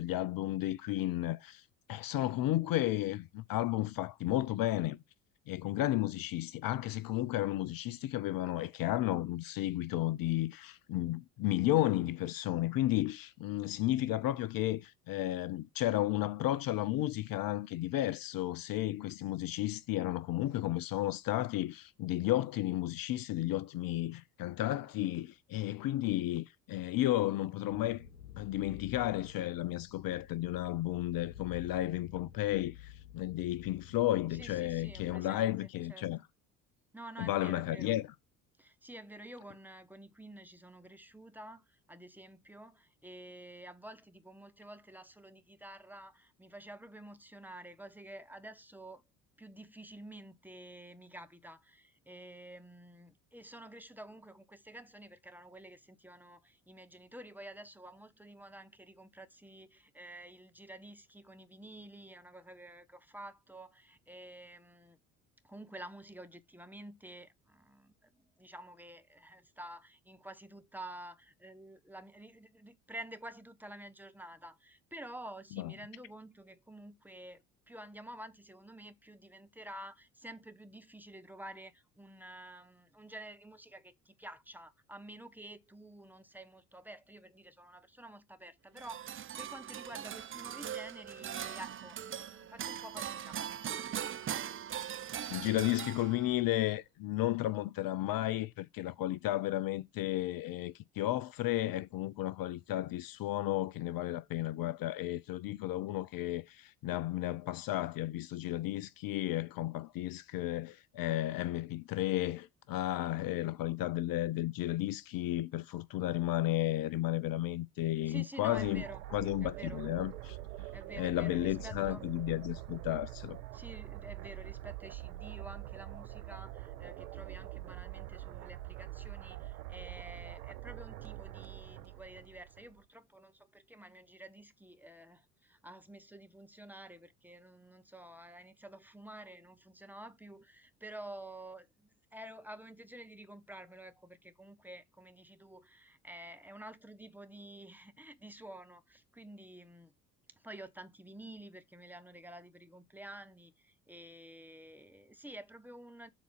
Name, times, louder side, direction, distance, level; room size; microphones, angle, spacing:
voice 1, 0.0-5.0 5.5-28.1 28.4-36.3 37.2-38.1 75.5-75.7 95.3-118.8 119.1-120.4 120.9-123.4, left 15 dB, 50° left, 0.7 m, -33 dB
sound 1, 27.7-35.2, left 9 dB, 85° left, 1.2 m, -51 dB
voice 2, 34.3-36.1 36.9-38.0 38.6-49.0 49.4-65.0 65.4-93.8 118.1-119.0 119.4-119.8 120.7-122.0 123.5-149.9 150.4-156.1, right 1 dB, 5° right, 1.4 m, -50 dB
sound 2, 88.8-96.4, right 9 dB, 30° right, 0.6 m, -40 dB
sound 3, 118.6-132.8, right 15 dB, 85° right, 0.6 m, -45 dB
7.4 x 4.0 x 5.8 m
hypercardioid pair, 60°, 45 cm